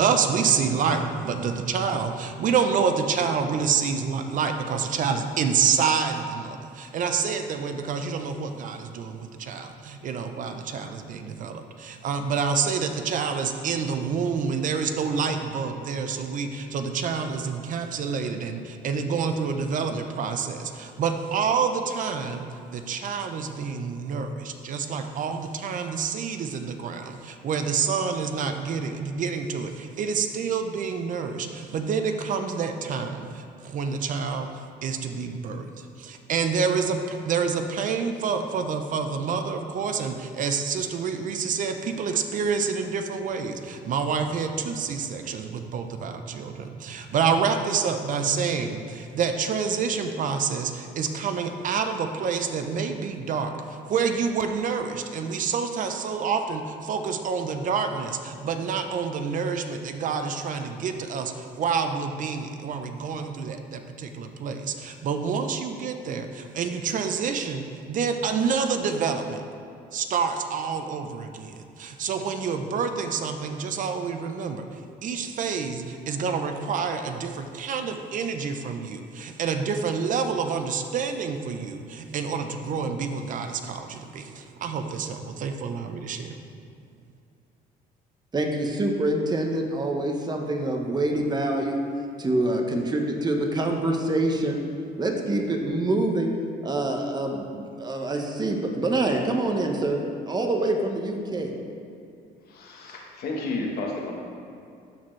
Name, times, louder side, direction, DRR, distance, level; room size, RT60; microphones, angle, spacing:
voice 1, 0.0-22.5 22.7-69.4 69.9-86.4, right 6 dB, 50° right, 6 dB, 0.5 m, -28 dB
voice 2, 88.3-91.8 92.2-94.6 95.0-96.3 96.6-101.5, right 2 dB, 25° right, 3 dB, 0.8 m, -26 dB
voice 3, 102.5-104.1, left 2 dB, 65° left, 0 dB, 1.2 m, -32 dB
12.0 x 4.3 x 3.2 m, 2.5 s
cardioid pair, 110°, 17 cm